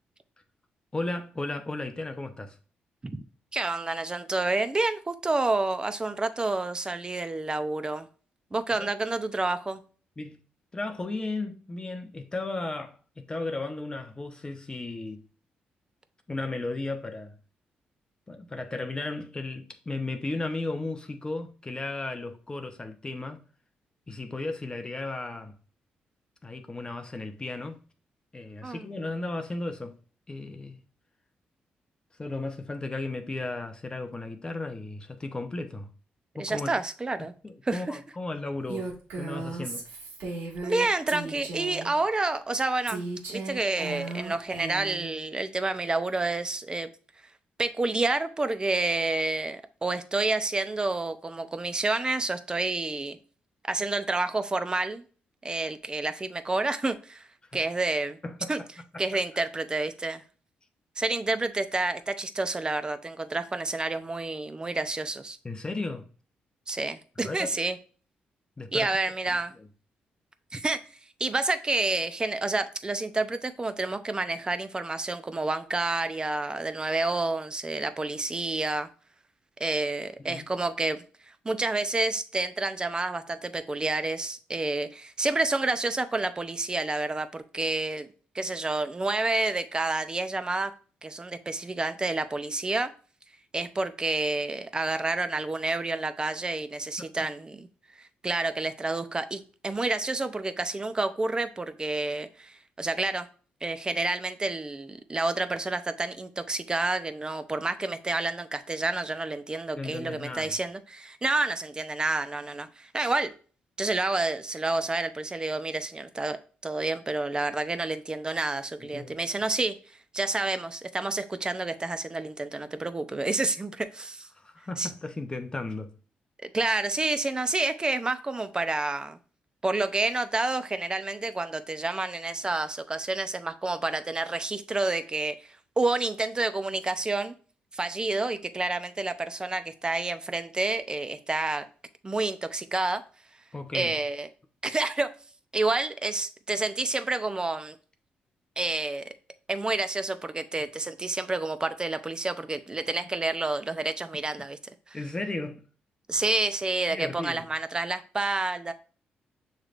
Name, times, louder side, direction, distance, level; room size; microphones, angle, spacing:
voice 1, 0.9-2.6 8.8-8.9 10.2-10.4 10.7-15.2 16.3-17.3 18.3-23.4 24.1-25.5 26.4-27.8 28.3-30.0 30.3-30.8 32.2-35.9 36.3-36.7 37.4-38.9 39.1-39.8 57.5-57.6 58.2-58.5 65.4-66.1 67.2-67.5 68.6-68.9 80.2-80.5 97.0-97.1 109.8-110.6 118.8-119.1 124.3-125.9 143.5-143.9 154.9-155.6 156.9-157.5, left 2 dB, 25° left, 0.7 m, -35 dB
voice 2, 3.5-8.1 8.5-9.8 28.6-28.9 36.4-37.3 37.6-37.8 40.6-43.0 43.3-46.9 47.6-53.2 53.7-55.0 55.4-57.3 57.5-58.2 58.5-58.6 59.0-60.2 61.0-65.4 66.7-67.8 68.7-69.5 70.5-70.8 71.2-78.9 79.6-81.0 81.4-88.1 88.3-90.7 91.0-92.9 93.5-97.7 98.0-103.3 103.6-113.3 113.8-116.4 116.6-119.8 120.1-124.3 124.8-124.9 126.4-129.2 129.6-135.4 135.8-137.3 137.7-141.7 142.0-143.0 143.7-144.3 144.6-145.1 145.5-147.8 148.6-149.1 149.5-154.6 154.9-155.0 156.1-158.7, right 2 dB, 25° right, 0.6 m, -29 dB
Female speech woman speaking, 38.7-42.0 42.9-45.1, right 3 dB, 85° right, 1.7 m, -36 dB
6.3 x 3.2 x 2.5 m
cardioid pair, 75°, 4 cm